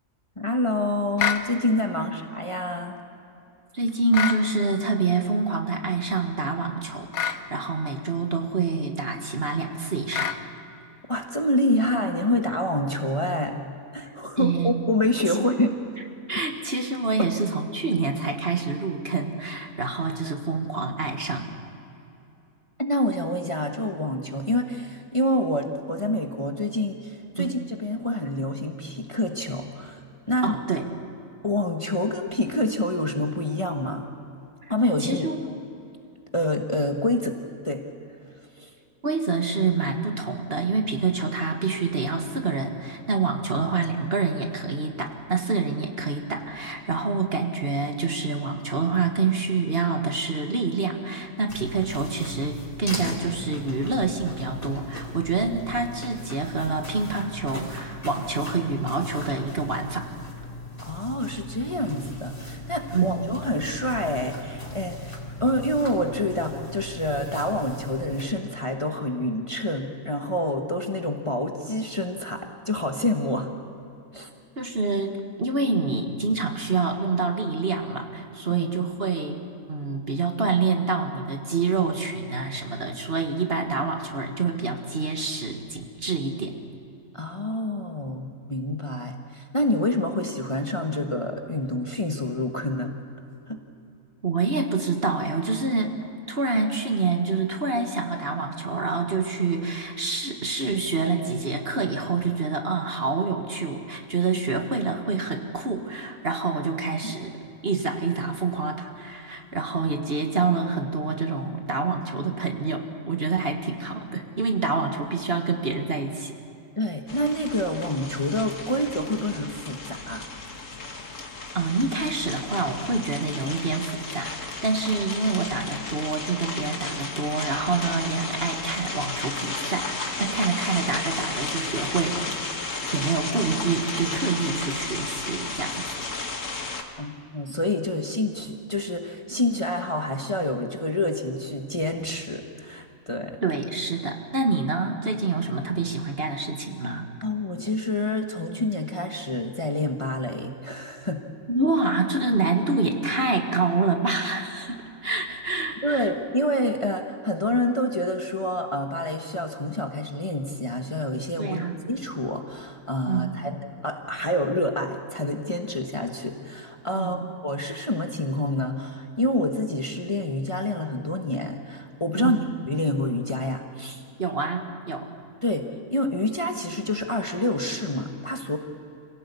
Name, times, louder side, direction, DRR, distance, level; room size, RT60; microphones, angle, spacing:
voice 1, 0.4-2.9 11.1-13.6 13.9-15.8 22.8-30.6 31.4-34.1 34.7-35.3 36.3-37.4 37.6-37.9 38.6-38.7 60.8-65.1 65.4-73.5 74.1-74.3 78.5-78.7 87.1-93.0 93.5-93.6 107.0-107.1 116.8-120.2 134.1-134.2 137.0-143.4 147.2-151.2 155.8-161.6 161.9-172.4 172.7-174.0 175.4-178.6, left 1 dB, 25° left, 3 dB, 1.3 m, -27 dB
sound 1, 1.2-1.5 4.1-4.4 7.1-7.4 10.1-10.4, left 8 dB, 85° left, 1.5 m, -26 dB
voice 2, 3.7-10.3 14.4-14.7 16.3-21.5 27.4-27.6 30.4-30.9 34.6-34.7 35.0-35.6 39.0-60.1 62.9-63.2 74.6-79.4 79.7-86.5 94.2-95.9 96.3-116.3 121.5-132.3 132.8-135.9 143.4-147.1 151.5-154.8 155.0-156.1 161.4-161.8 163.1-163.4 166.9-167.3 172.1-172.5 174.2-175.1, right 4 dB, 45° right, 4 dB, 1.9 m, -27 dB
sound 2, 51.5-68.2, left 2 dB, 40° left, 3.6 m, -38 dB
sound 3, 117.1-136.8, left 3 dB, 60° left, 2.1 m, -34 dB
26.0 x 17.0 x 8.4 m, 2.8 s
omnidirectional pair, 1.5 m